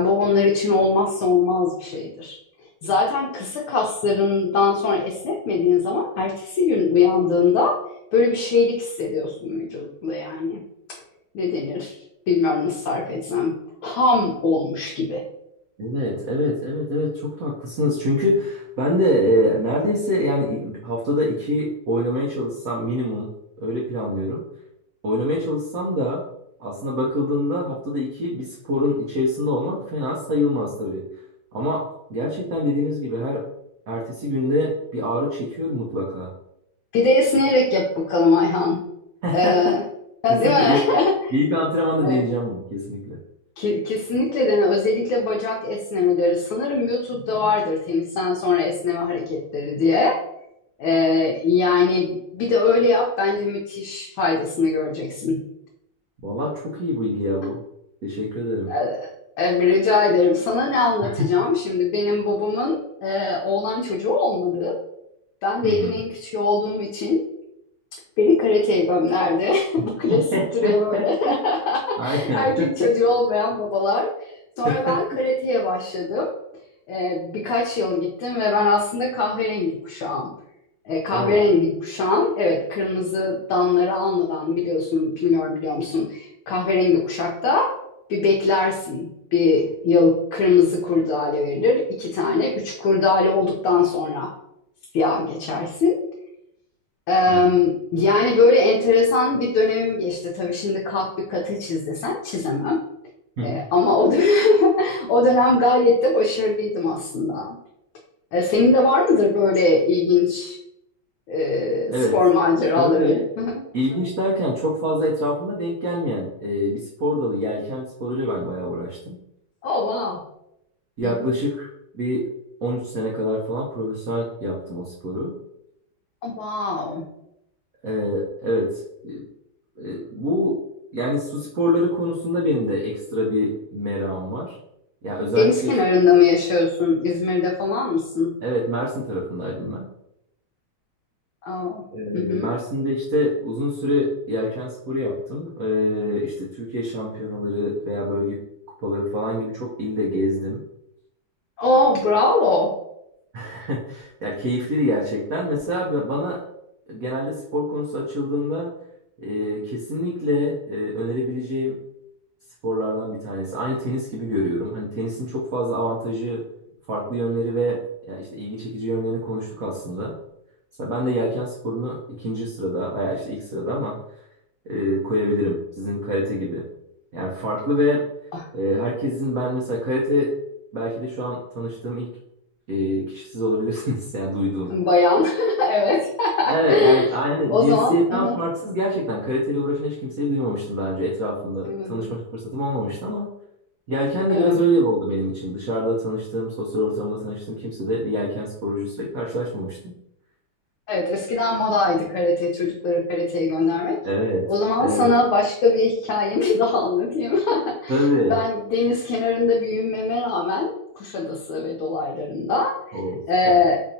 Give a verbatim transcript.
Bu onlar için olmazsa olmaz bir şeydir. Zaten kısa kaslarından sonra esnetmediğin zaman ertesi gün uyandığında böyle bir şeylik hissediyorsun vücudunda yani. Ne denir? Bilmiyorum nasıl tarif etsem. Ham olmuş gibi. Evet, evet, evet, evet çok da haklısınız. Çünkü ben de e, neredeyse yani haftada iki oynamaya çalışsam minimum öyle planlıyorum. Oynamaya çalışsam da aslında bakıldığında haftada iki bir sporun içerisinde olmak fena sayılmaz tabii. Ama gerçekten dediğiniz gibi her ertesi günde bir ağrı çekiyor mutlaka. Bir de esneyerek yap bakalım Ayhan. Ee, değil Kesinlikle ilk, mi? ilk antrenmanda Evet. deneyeceğim bunu kesinlikle. Ke- Kesinlikle dene. Özellikle bacak esnemeleri. Sanırım YouTube'da vardır tenisten sonra esneme hareketleri diye. Ee, Yani bir de öyle yap. Bence müthiş faydasını göreceksin. Valla çok iyi bilgi ya bu. Teşekkür ederim. Ee, Rica ederim. Sana ne anlatacağım? Şimdi benim babamın e, oğlan çocuğu olmadı. Ben Hı de evin hı. en küçüğü olduğum için beni karateye gönderdi. Bu klasiktir ya böyle. Aynen. Erkek çocuğu olmayan babalar. Sonra ben karateye başladım. Ee, birkaç yıl gittim ve ben aslında kahverengi kuşağım. Ee, Oo. kahverengi kuşağım. Evet, kırmızı danları almadan biliyorsun, bilmiyorum biliyor musun? Kahverengi kuşakta bir beklersin. Bir yıl kırmızı kurdale verilir. iki tane. Üç kurdale olduktan sonra siyah geçersin. Ee, Yani böyle enteresan bir dönemim geçti. Tabii şimdi kalk bir katı çiz desen çizemem. Hı. Ee, ama o dönem, o dönem gayet de başarılıydım aslında. Ee, senin de var mıdır böyle ilginç e, spor Evet. maceraları? Şöyle ilginç derken çok fazla etrafında denk gelmeyen e, bir spor dalı. Yelken sporuyla ben bayağı uğraştım. Oh wow. Hı hı. Yaklaşık bir on üç sene kadar falan profesyonel yaptım o sporu. Oh, wow. Ee, evet. Ee, e, bu yani su sporları konusunda benim de ekstra bir merakım var. Ya Deniz özellikle kenarında mı yaşıyorsun? İzmir'de falan mısın? evet Mersin tarafındaydım ben. Oh. Ee, Hı hı. Mersin'de işte uzun süre yelken sporu yaptım. Ee, işte Türkiye şampiyonaları veya bölge kupaları falan gibi çok ilde gezdim. Oh, bravo. Ya keyifliydi gerçekten. Mesela b- bana genelde spor konusu açıldığında e, kesinlikle e, önerebileceğim sporlardan bir tanesi. Aynı tenis gibi görüyorum. Hani tenisin çok fazla avantajı, farklı yönleri ve yani işte ilgi çekici yönlerini konuştuk aslında. Mesela ben de yelken sporunu ikinci sırada veya işte ilk sırada ama e, koyabilirim. Sizin karate gibi. Yani farklı ve e, herkesin ben mesela karate belki de şu an tanıştığım ilk e, kişi siz olabilirsiniz yani duyduğum. Bayan. Evet. Evet yani aynen O zaman hı cinsiyetten hı. farksız gerçekten karateyle uğraşan hiç kimseyi duymamıştım daha önce etrafımda. Evet. Tanışma fırsatım olmamıştı ama yelken de biraz Evet. öyle oldu benim için. Dışarıda tanıştığım, sosyal ortamda tanıştığım kimse de bir yelken sporcusuyla karşılaşmamıştım. Evet, eskiden modaydı karate, çocukları karateye göndermek. O Evet, zaman evet. sana başka bir hikayemi daha anlatayım. Tabii. Ben deniz kenarında büyümeme rağmen Kuşadası ve dolaylarında O e, süper.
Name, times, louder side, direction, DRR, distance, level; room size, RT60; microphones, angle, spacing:
voice 1, 0.0-2.4 2.8-7.7 8.1-10.6 11.3-12.0 12.3-13.6 13.8-15.2 36.9-38.8 39.3-39.8 40.2-41.3 42.0-42.2 43.6-50.2 50.8-55.4 58.7-59.1 59.4-64.8 65.4-67.2 67.9-76.3 76.9-80.3 80.8-87.7 88.1-94.3 94.9-96.0 97.1-102.8 103.4-107.6 108.3-110.6 111.3-113.6 119.6-120.2 121.0-121.3 126.2-127.0 135.4-138.3 141.4-141.8 142.1-142.5 151.6-152.7 178.3-178.4 184.7-187.1 187.5-188.4 191.6-192.1 194.3-194.6 200.9-204.0 204.5-213.0 213.3-213.8, left 3 dB, 80° left, -1 dB, 1.4 m, -21 dB
voice 2, 15.8-23.3 23.6-24.4 25.0-26.2 26.6-31.1 31.5-33.4 33.9-36.3 39.2-39.7 40.3-40.8 41.3-43.2 56.2-57.6 58.0-58.7 61.0-61.1 65.6-65.9 70.1-71.4 72.0-72.9 74.6-75.0 81.1-81.4 97.3-97.5 103.4-103.6 111.9-112.2 112.8-113.2 113.7-119.2 121.0-121.7 121.9-122.3 122.6-125.3 127.8-129.2 129.8-130.6 130.9-134.6 135.0-135.7 138.4-139.9 141.9-148.4 148.8-150.6 153.3-156.4 156.9-158.7 159.2-161.8 162.6-166.4 166.9-167.8 168.1-170.1 170.8-174.0 174.7-176.6 177.1-178.0 178.5-180.3 180.7-182.1 182.7-184.7 186.5-193.3 193.9-199.9 204.0-204.5 204.8-205.1 207.9-208.4 212.9-213.2 213.4-213.6, left 1 dB, 80° right, -3 dB, 0.7 m, -25 dB
4.6 x 2.7 x 2.7 m, 0.79 s
omnidirectional pair, 2.3 m